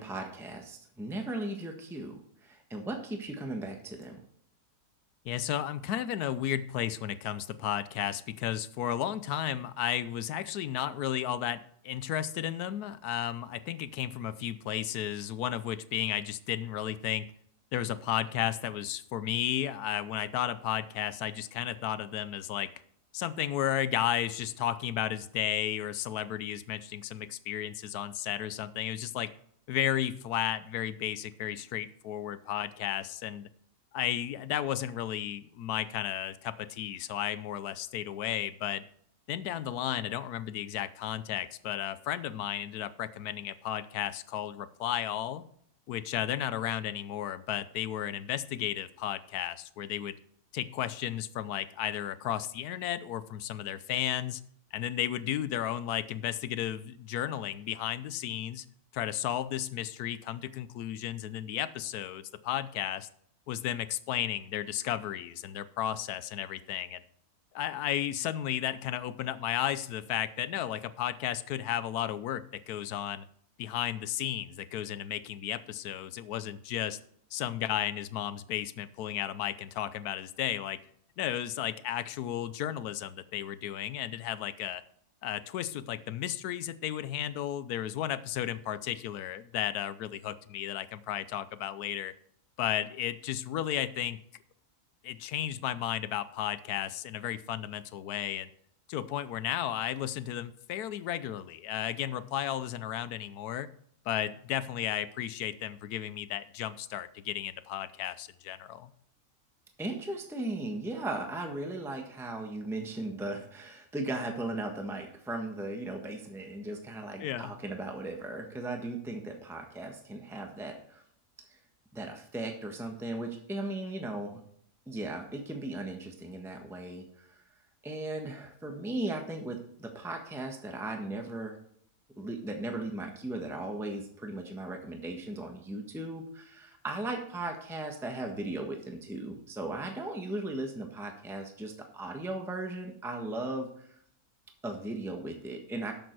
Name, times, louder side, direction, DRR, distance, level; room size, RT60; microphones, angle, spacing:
voice 1, 0.0-4.2 109.8-121.0 121.9-124.4 124.9-127.4 127.8-131.6 132.2-144.0 144.6-145.9, right 2 dB, ahead, 3 dB, 1.3 m, -37 dB
voice 2, 5.2-17.3 17.7-22.7 23.1-29.3 29.7-33.5 33.9-38.8 39.3-45.4 45.9-50.1 50.5-54.4 54.7-58.7 58.9-63.1 63.5-67.0 67.5-73.3 73.6-77.0 77.3-80.8 81.2-84.8 85.2-92.1 92.6-94.2 95.0-98.5 98.9-103.7 104.1-108.9 117.2-117.5, left 11 dB, 75° left, 15 dB, 1.2 m, -33 dB
12.0 x 7.2 x 4.6 m, 0.67 s
omnidirectional pair, 1.7 m